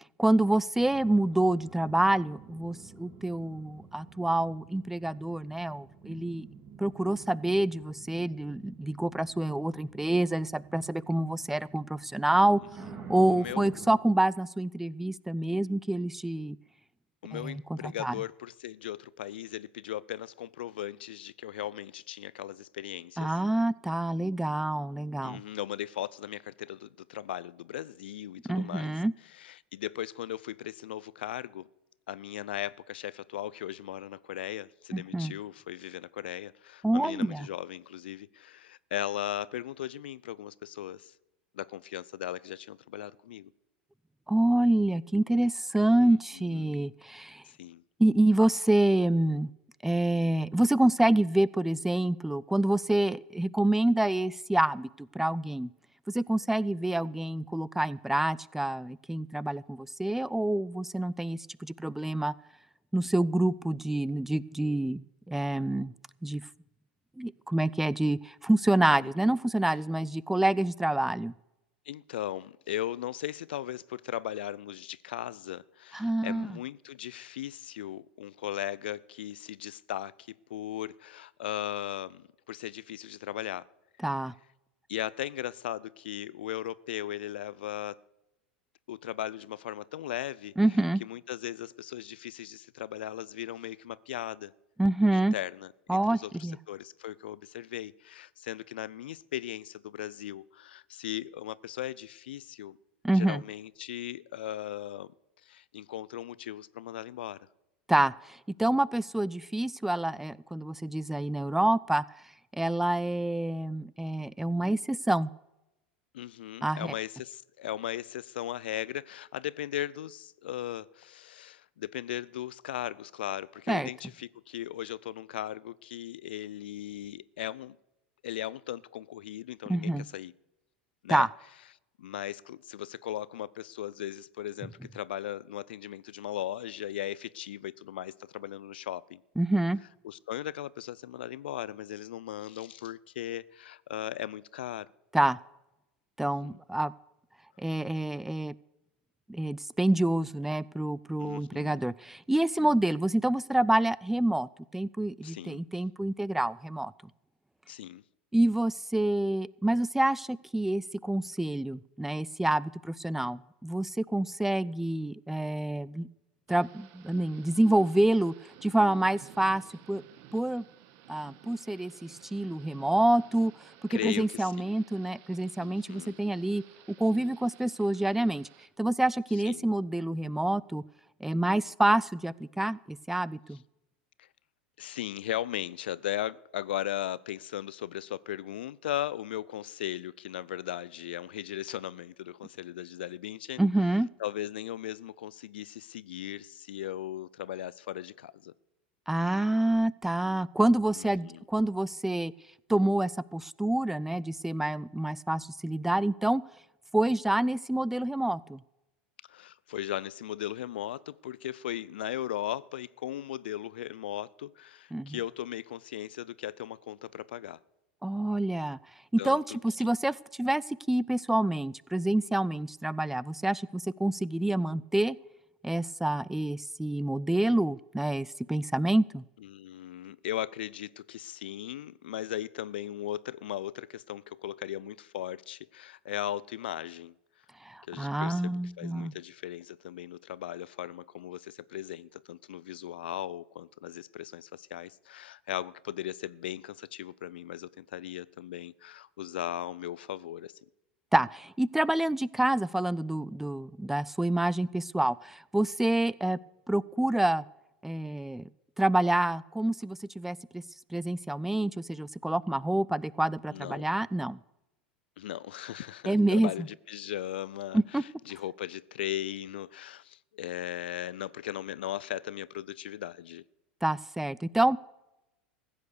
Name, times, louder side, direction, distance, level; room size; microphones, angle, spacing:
voice 1, 0.2-6.5 6.8-12.6 13.1-16.6 17.3-18.1 23.2-25.4 28.5-29.1 34.9-35.3 36.8-37.5 44.3-47.4 48.0-49.5 49.8-55.7 56.1-62.3 62.9-65.9 66.2-66.4 67.2-71.3 75.9-76.6 84.0-84.3 90.6-91.0 94.8-95.4 95.9-96.6 103.0-103.4 107.9-112.0 112.6-115.3 116.6-116.9 123.7-123.9 129.7-130.1 131.1-131.3 139.4-139.8 145.1-145.4 146.2-146.9 147.6-148.5 149.3-156.9 158.3-166.1 166.5-168.3 168.6-170.0 170.3-170.6 171.1-173.5 173.9-176.6 177.0-178.5 178.8-180.8 181.2-183.6 193.6-194.1 199.1-202.3 202.7-206.4 206.9-208.6 214.9-215.2 218.0-218.8 219.1-225.2 225.6-229.2 237.7-239.1 251.1-256.4 256.7-257.4 257.8-258.5 258.8-260.6 260.9-264.4 266.1-266.7 267.7-268.0 273.8-274.8, right 1 dB, 5° right, 0.4 m, -27 dB
sound 1, 0.7-13.9, right 5 dB, 35° right, 2.3 m, -50 dB
voice 2, 13.3-13.7 17.2-23.4 25.2-28.9 29.4-31.7 32.1-41.1 41.5-43.5 46.1-46.6 47.5-47.8 69.0-69.1 71.9-83.7 84.9-88.0 88.9-90.5 91.0-94.5 95.1-102.8 103.1-105.1 105.5-107.4 116.1-127.8 128.2-130.3 131.0-131.3 132.0-139.2 140.0-144.9 146.2-146.6 151.2-151.8 155.2-155.6 157.7-158.0 173.9-174.7 175.6-176.2 179.5-179.7 184.2-184.3 184.8-193.6 194.2-198.5 200.9-201.4 209.3-217.6 219.2-219.9 229.4-237.1 237.8-250.5 263.5-263.8 265.2-267.8 268.3-273.4, left 12 dB, 75° left, 0.4 m, -37 dB
Thunder / Rain, 166.5-178.7, right 11 dB, 55° right, 1.2 m, -56 dB
15.0 x 8.3 x 6.7 m
hypercardioid pair, 90°, 6 cm